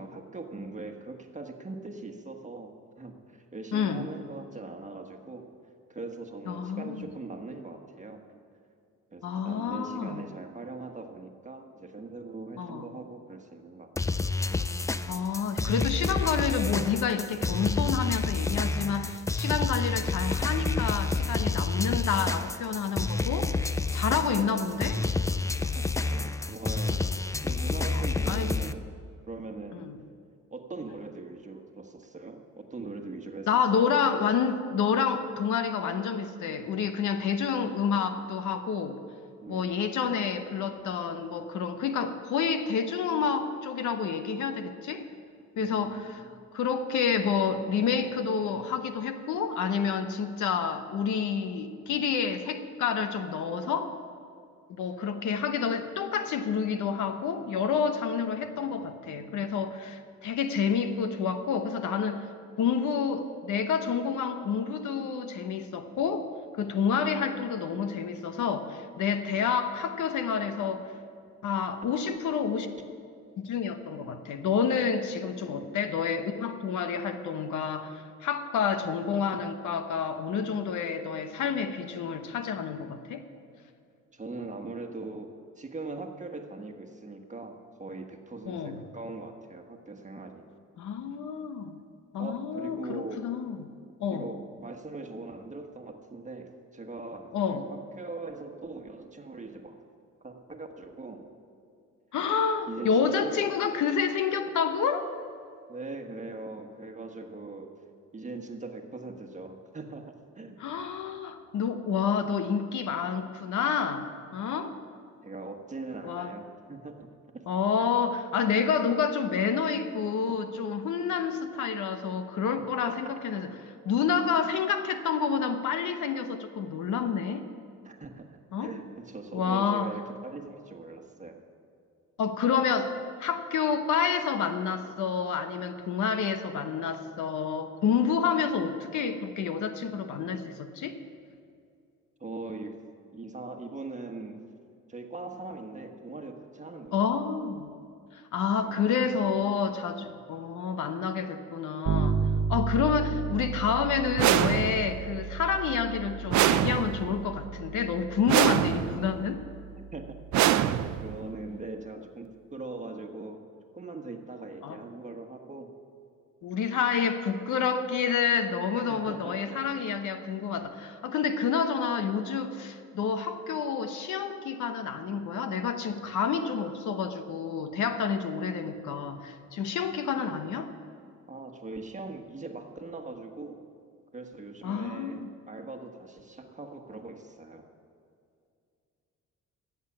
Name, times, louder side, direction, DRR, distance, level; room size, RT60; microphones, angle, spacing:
voice 1, 0.0-2.7 3.0-5.5 5.9-8.2 9.1-13.9 25.6-27.1 27.4-28.8 29.3-29.9 30.5-33.9 34.2-34.3 39.4-39.8 45.6-46.5 58.3-59.5 69.3-69.5 72.1-72.2 75.5-75.7 84.1-90.4 92.2-93.3 94.1-99.8 100.2-101.2 102.7-103.4 105.7-107.7 108.1-110.6 115.2-117.1 117.3-117.4 117.8-117.9 122.9-123.0 127.8-131.5 142.2-142.8 143.1-144.4 144.9-147.2 148.6-148.9 149.1-149.4 159.9-160.2 160.6-163.4 163.7-165.7 168.7-170.0 181.3-183.6 184.1-187.6, right 3 dB, 25° right, 4 dB, 1.4 m, -41 dB
voice 2, 3.7-4.1 6.5-7.0 9.2-10.2 12.6-12.8 15.1-25.0 27.9-28.5 29.7-29.9 33.5-39.0 39.5-45.0 45.6-46.0 46.5-53.9 54.7-62.3 62.6-66.3 66.5-70.9 71.4-72.8 73.4-83.2 88.5-88.8 90.8-91.8 92.1-93.6 94.0-94.3 97.3-97.6 102.1-105.1 110.6-114.7 116.0-116.3 117.5-123.5 123.8-127.4 128.5-128.7 129.3-129.9 132.2-141.0 146.9-147.7 148.1-152.2 152.5-159.4 164.6-164.8 166.4-180.7 184.6-185.3, left 6 dB, 75° left, 9 dB, 1.0 m, -29 dB
sound 1, 14.0-28.7, left 3 dB, 10° left, 0.4 m, -29 dB
Bass guitar, 151.8-161.5, right 5 dB, 55° right, 1.0 m, -34 dB
sound 2, 154.2-155.0 156.3-157.2 158.3-159.1 160.3-161.2, right 12 dB, 70° right, 0.5 m, -24 dB
13.5 x 8.2 x 7.3 m, 2.3 s
cardioid pair, 90°, 30 cm